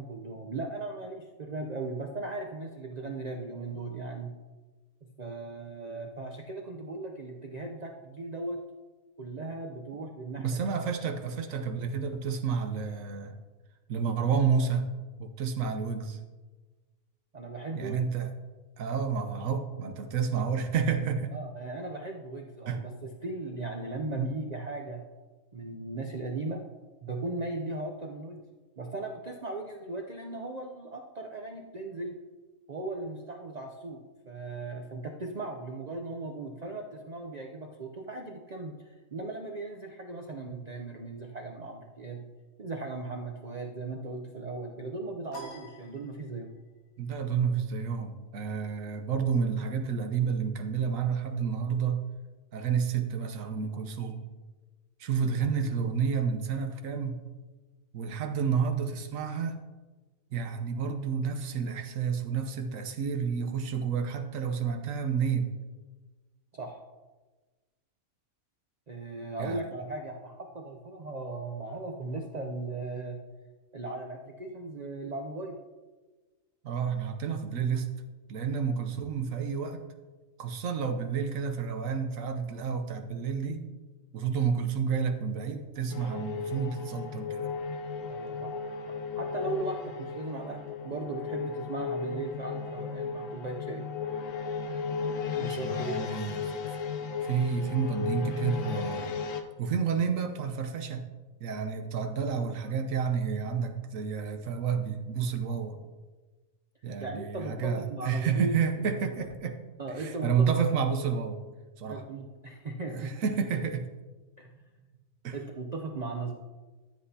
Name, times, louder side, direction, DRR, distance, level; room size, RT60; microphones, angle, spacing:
voice 1, 0.0-4.3 5.2-8.6 9.2-10.6 17.3-18.0 21.3-25.0 25.5-26.6 27.0-28.4 28.8-32.2 32.7-42.2 42.6-46.5 66.5-66.8 68.9-73.2 73.7-75.6 88.1-88.6 88.9-93.8 95.4-96.3 107.0-108.5 109.0-109.1 109.8-110.5 111.9-113.2 114.4-114.5 115.3-116.3, right 2 dB, 45° right, 2 dB, 0.5 m, -37 dB
voice 2, 10.4-13.4 13.9-14.9 15.2-16.2 17.7-18.3 18.8-21.3 22.7-22.8 24.2-24.4 47.0-52.1 52.5-54.2 55.0-57.2 57.9-59.6 60.3-65.5 69.4-69.6 76.6-77.9 78.3-79.8 80.4-83.6 84.1-87.5 95.4-96.4 97.2-99.2 99.6-101.1 101.4-105.8 106.8-109.6 110.0-111.4 111.8-112.0 112.9-113.9 115.2-115.4, right 6 dB, 70° right, 7 dB, 1.2 m, -30 dB
sound 1, 45.3-46.7, equal, 85° left, 2.1 m, -47 dB
sound 2, 85.9-99.4, left 5 dB, 65° left, 1.1 m, -35 dB
13.0 x 8.0 x 2.8 m, 1.3 s
omnidirectional pair, 1.5 m